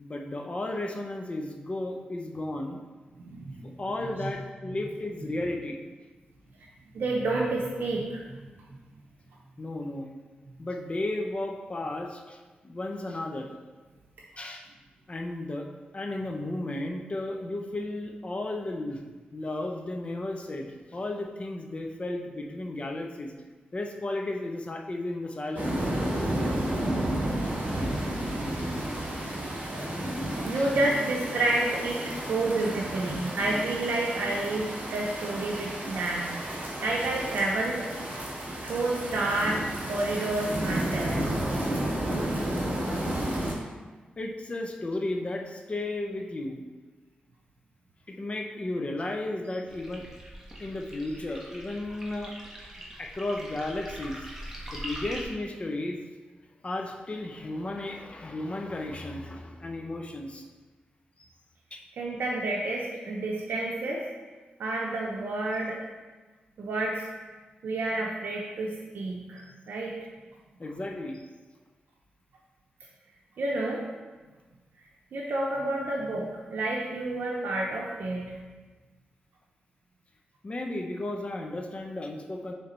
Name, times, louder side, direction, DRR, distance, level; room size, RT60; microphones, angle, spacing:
voice 1, 0.0-2.8 3.6-5.8 9.6-10.1 10.6-13.5 14.4-14.7 15.1-15.7 15.9-19.0 19.3-23.3 23.7-25.8 29.8-30.0 30.5-30.7 42.9-43.3 44.2-46.6 48.1-50.0 50.6-52.3 53.0-54.2 54.7-56.1 56.6-60.4 61.7-61.8 70.6-71.2 80.4-82.5, left 2 dB, 35° left, 2 dB, 0.7 m, -34 dB
voice 2, 3.2-3.8 4.2-4.3 6.6-6.7 6.9-8.8 30.2-37.8 38.6-41.2 42.3-42.4 62.0-64.0 64.6-65.8 66.6-67.0 67.6-69.9 73.4-73.8 75.1-78.4, right 2 dB, 80° right, -3 dB, 0.7 m, -30 dB
sound 1, 25.6-43.5, right 1 dB, 55° right, 1.8 m, -32 dB
sound 2, 49.7-55.2, equal, 15° right, 1.4 m, -42 dB
6.6 x 3.3 x 4.3 m, 1.3 s
cardioid pair, 65°, 3 cm